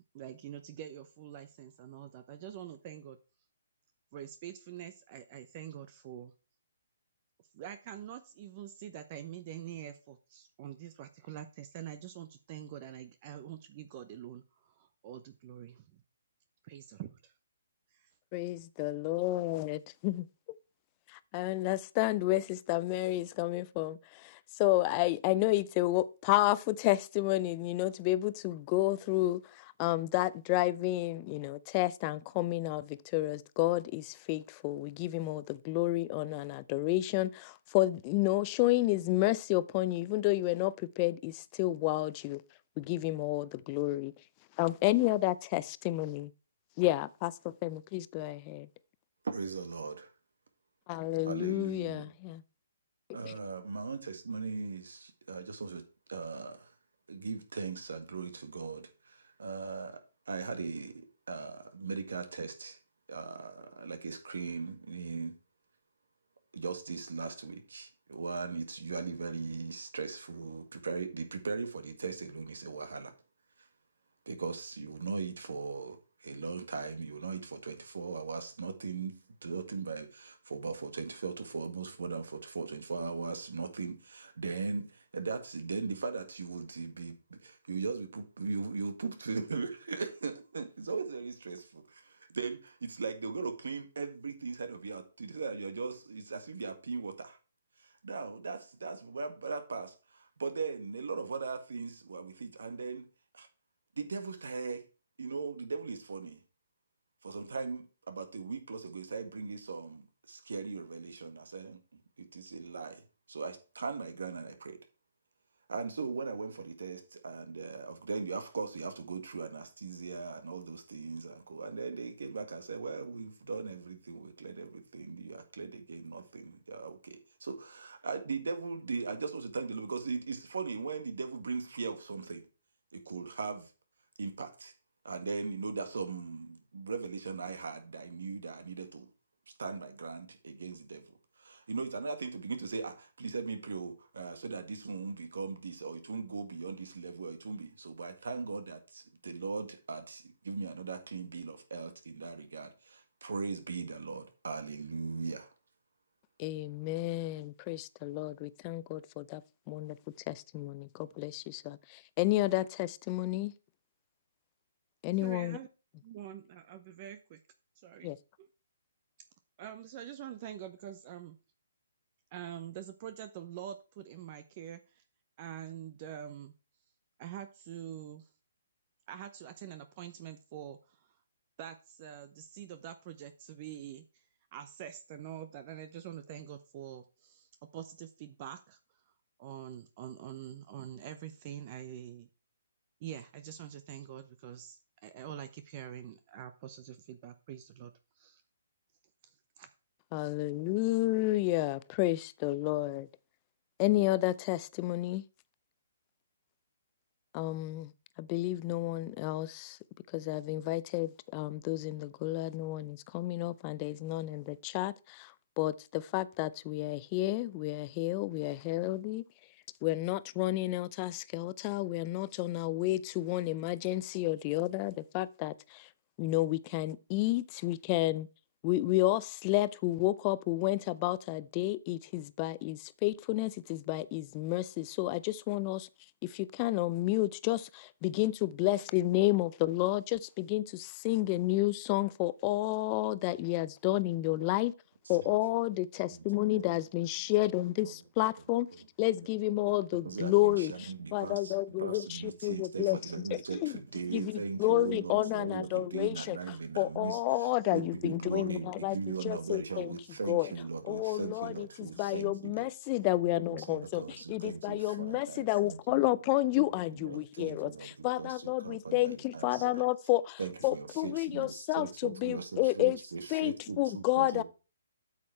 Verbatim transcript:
like, you know, to get your full license and all that. I just want to thank God for his faithfulness. I, I thank God for, I cannot even say that I made any effort on this particular test. And I just want to thank God, and I, I want to give God alone all the glory. Praise the Lord. Praise the Lord. I understand where Sister Mary is coming from. So I, I know it's a powerful testimony, you know, to be able to go through um that driving, you know, test and coming out victorious. God is faithful. We give him all the glory, honor, and adoration for, you know, showing his mercy upon you. Even though you were not prepared, he still wowed you. We give him all the glory. Um, any other testimony? Yeah, Pastor Femi, please go ahead. Praise the Lord. Hallelujah. Hallelujah. Yeah. Uh, my own testimony is I uh, just want to uh, give thanks and glory to God. Uh, I had a uh, medical test, uh, like a screen, in just this last week. One, it's usually very stressful. Preparing the preparing for the test alone is a wahala, because you know it for a long time. You know it for twenty-four hours, nothing, nothing by for about for twenty-four to for almost more than forty-four, twenty-four hours, nothing. Then that's then the fact that you would be, you just be poop, you you poop to it's always very stressful. Then it's like they're going to clean everything inside of you. To the that you're just, it's as if you are peeing water. Now that's that's where that pass. But then a lot of other things were with it, and then the devil started, you know, the devil is funny. For some time, about a week plus ago, he started bringing some scary revelation. I said, it is a lie. So I stand my ground and I prayed. And so when I went for the test, and uh, then you have, of course, you have to go through anesthesia and all those things. And go. And then they came back and said, well, we've done everything. We cleared everything. You are cleared again, nothing. Yeah, okay. So uh, the devil, the, I just want to thank the Lord, because it, it's funny when the devil brings fear of something, it could have impact. And then, you know, there's some revelation I had that I knew that I needed to stand my ground against the devil. You know, it's another thing to begin to say, ah, please let me pray uh, so that this won't become this, or it won't go beyond this level, or it won't be. So, but I thank God that the Lord had given me another clean bill of health in that regard. Praise be the Lord. Hallelujah. Amen. Praise the Lord. We thank God for that wonderful testimony. God bless you, sir. Any other testimony? Anyone? Sorry, one. I'll be very quick. Sorry. Yes. Um. So I just want to thank God because um um there's a project the Lord put in my care, and um I had to I had to attend an appointment for that uh, the seed of that project to be assessed and all that. And I just want to thank God for a positive feedback on on on on everything. I yeah, I just want to thank God because I, all I keep hearing are positive feedback. Praise the Lord. Hallelujah. Praise the Lord. Any other testimony? Um, I believe no one else, because I've invited um those in the Gola. No one is coming up, and there is none in the chat. But the fact that we are here, we are here, we are healthy, we're not running helter skelter, we're not on our way to one emergency or the other. The fact that, you know, we can eat, we can, we, we all slept, we woke up, we went about our day. It is by his faithfulness, it is by his mercy. So I just want us, if you can unmute, just begin to bless the name of the Lord. Just begin to sing a new song for all that he has done in your life, for all the testimony that has been shared on this platform. Let's give him all the glory. Father, Lord, we worship you, we bless you. Give you glory, honor, and adoration for all that you've been doing in our life. We just say thank you, God. Oh, Lord, it is by your mercy that we are not consumed. It is by your mercy that we call upon you and you will hear us. Father, Lord, we thank you, Father, Lord, for, for proving yourself to be a, a faithful God.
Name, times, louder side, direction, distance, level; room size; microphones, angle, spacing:
voice 1, 0.1-3.2 4.1-6.3 7.5-16.0 16.6-17.3 17.9-18.1 165.2-165.7 166.0-167.4 167.8-168.1 168.4-168.5 169.6-171.4 172.3-175.0 175.4-176.5 177.2-178.3 179.1-181.1 181.6-184.0 184.5-188.8 189.4-192.3 193.0-198.4 199.6-199.7, right 11 dB, 35° right, 0.7 m, -45 dB
voice 2, 18.3-20.3 21.1-42.4 42.8-44.1 44.6-46.3 46.8-48.7 50.9-52.4 53.2-53.3 156.4-159.4 159.7-160.0 160.3-163.5 165.0-165.6 168.0-168.2 200.1-203.1 203.8-205.2 207.3-207.9 208.2-209.8 210.1-215.3 215.6-219.2 219.8-225.9 226.2-228.3 228.6-235.9 236.2-244.7 245.1-248.7 249.0-253.0 253.6-253.7 254.1-256.4 256.8-259.0 259.2-260.0 260.3-260.5 260.9-273.0 273.3-274.4, left 17 dB, 30° left, 0.5 m, -31 dB
voice 3, 49.2-50.1 51.2-52.1 53.1-55.8 56.1-56.7 57.1-60.0 60.3-62.8 63.1-65.4 66.5-73.1 74.2-79.1 79.4-97.4 98.0-103.1 103.3-103.5 104.0-104.8 105.2-106.4 107.2-113.0 113.3-114.8 115.7-132.4 132.9-133.7 134.2-134.7 135.0-139.1 139.6-141.1 141.4-155.5 245.0-245.3 246.1-246.2 246.5-246.8 247.8-247.9 250.0-262.6 263.2-266.1 266.6-266.7 267.0-269.8 270.4-274.4, right 4 dB, 80° right, 1.8 m, -39 dB
8.4 x 6.6 x 4.5 m
hypercardioid pair, 145°, 0 cm